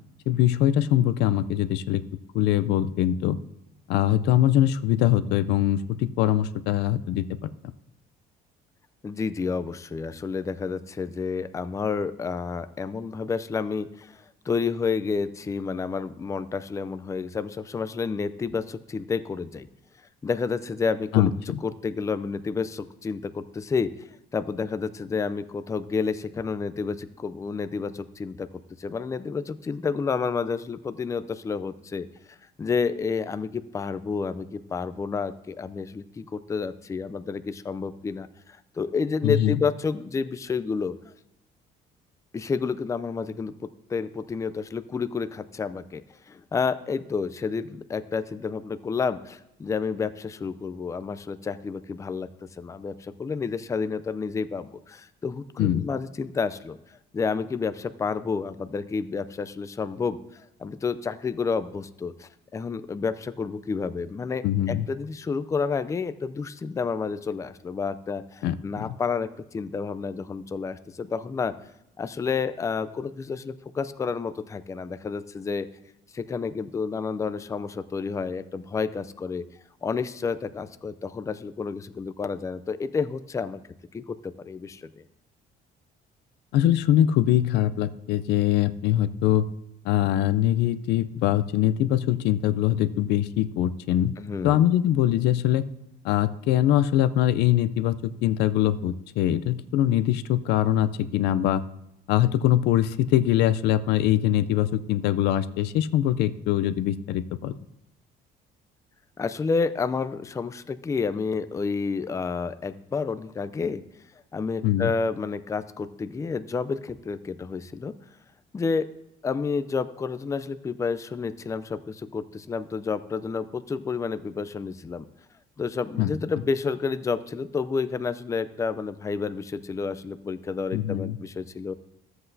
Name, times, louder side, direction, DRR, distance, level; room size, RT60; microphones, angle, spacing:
voice 1, 0.3-2.0 2.3-3.4 3.9-7.2 21.1-21.6 39.2-39.6 55.6-55.8 64.4-64.9 68.4-68.8 86.5-89.4 89.9-94.1 94.4-95.6 96.0-101.6 102.1-107.5 114.6-114.9 126.0-126.1 130.7-131.2, left 12 dB, 80° left, 13 dB, 0.5 m, -22 dB
voice 2, 9.0-14.1 14.5-19.7 20.2-23.9 24.3-28.5 28.8-32.1 32.6-38.3 38.8-41.0 42.3-46.0 46.3-52.3 52.6-56.8 57.1-71.5 72.0-75.7 76.1-79.4 79.8-83.6 83.9-85.0 94.2-94.6 109.2-113.8 114.3-117.9 118.5-118.9 119.2-125.1 125.6-131.7, left 5 dB, 20° left, 12 dB, 0.4 m, -30 dB
13.5 x 7.8 x 2.7 m, 0.83 s
cardioid pair, 110°, 17 cm